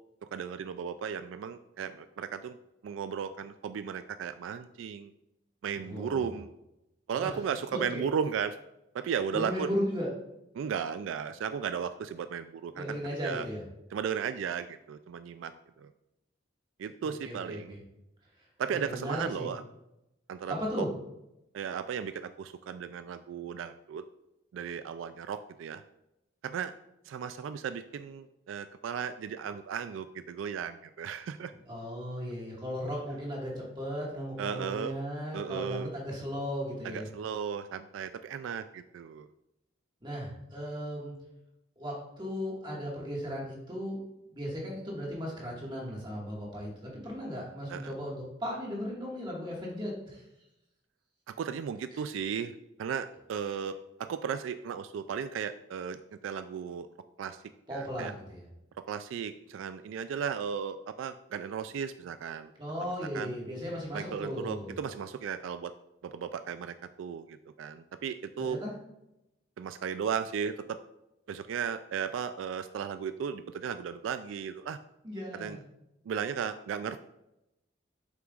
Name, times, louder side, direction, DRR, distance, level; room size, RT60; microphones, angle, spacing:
voice 1, 0.2-2.6 2.8-5.1 5.6-6.5 7.1-8.6 8.9-9.7 10.5-13.0 13.2-13.5 13.9-15.9 16.8-17.7 18.6-19.6 20.3-20.9 21.5-24.0 24.5-25.8 26.4-26.7 27.0-31.5 34.4-34.9 35.3-35.9 36.8-39.3 47.7-47.9 51.3-52.5 52.8-56.9 57.2-57.4 57.7-58.1 58.9-62.5 62.8-63.4 63.9-65.7 66.0-68.6 69.6-70.8 71.3-74.8 75.3-75.6 76.1-77.1, right 7 dB, 80° right, 11 dB, 0.3 m, -35 dB
voice 2, 5.7-6.3 7.2-7.4 7.7-8.0 9.3-10.1 12.7-13.6 17.0-17.8 18.7-19.5 20.5-20.9 31.7-37.1 40.0-41.2 41.8-44.0 44.2-50.2 51.9-52.0 53.4-53.6 57.7-58.5 62.6-64.7 68.4-68.7 75.0-75.6, equal, 25° right, -3 dB, 1.8 m, -36 dB
7.5 x 5.9 x 2.4 m, 0.88 s
head